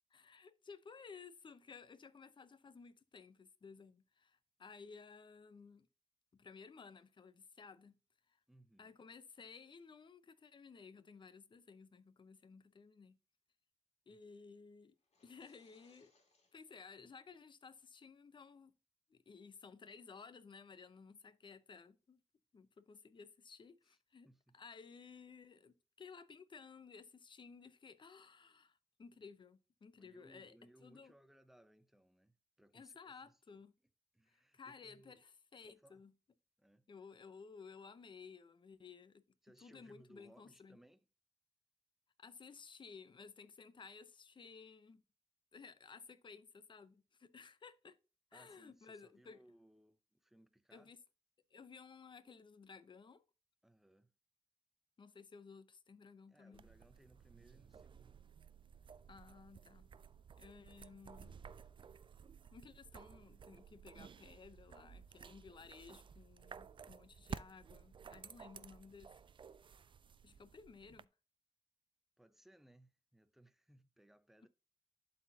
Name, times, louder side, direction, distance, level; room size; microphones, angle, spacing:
voice 1, 0.1-5.9 6.3-8.0 8.3-8.4 8.8-13.2 14.1-14.9 15.2-16.1 16.5-18.7 19.1-22.2 22.5-24.3 24.5-30.5 30.8-31.1 32.7-33.8 34.3-36.1 36.9-39.2 39.6-40.8 42.2-45.0 45.5-47.9 48.3-49.4 50.7-51.0 51.5-53.2 55.0-56.6 59.1-59.9 60.4-61.4 62.5-69.1 70.2-71.1, left 5 dB, 40° left, 0.7 m, -56 dB
voice 2, 8.5-8.9 14.1-14.2 23.8-24.0 24.2-24.6 30.0-33.6 34.1-35.2 35.6-36.0 36.6-36.9 39.4-41.1 48.3-50.9 53.6-54.1 56.3-58.3 70.2-70.4 72.2-74.5, right 1 dB, 5° right, 0.6 m, -66 dB
sound 1, 15.0-16.8, left 3 dB, 60° left, 2.5 m, -73 dB
sound 2, 56.5-71.0, right 6 dB, 45° right, 0.3 m, -55 dB
11.5 x 4.2 x 2.8 m
wide cardioid pair, 120°, 12 cm